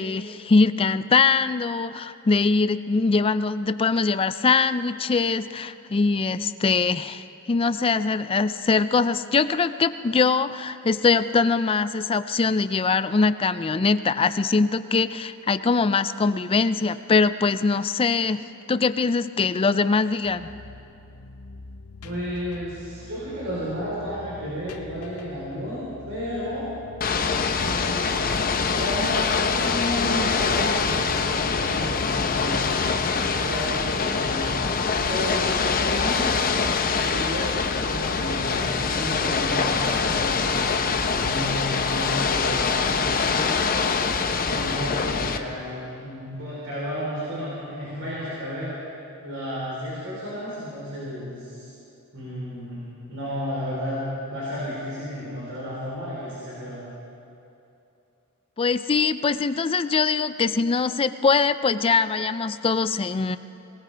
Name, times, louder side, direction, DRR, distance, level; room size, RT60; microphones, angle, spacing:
voice 1, 0.0-20.5 58.6-63.4, left 4 dB, 25° left, 13 dB, 0.4 m, -22 dB
sound 1, 20.2-38.3, left 2 dB, 80° left, 0.9 m, -42 dB
voice 2, 22.0-26.7 27.5-34.5 35.0-36.3 37.0-40.8 41.1-43.6 44.5-48.7 49.2-51.7 52.1-52.8 53.1-54.0 54.3-56.8, equal, 55° right, -7 dB, 3.7 m, -32 dB
Ocean / Boat Water vehicle, 27.0-45.4, left 5 dB, 40° left, 0.8 m, -24 dB
22.5 x 19.0 x 3.4 m, 2.7 s
head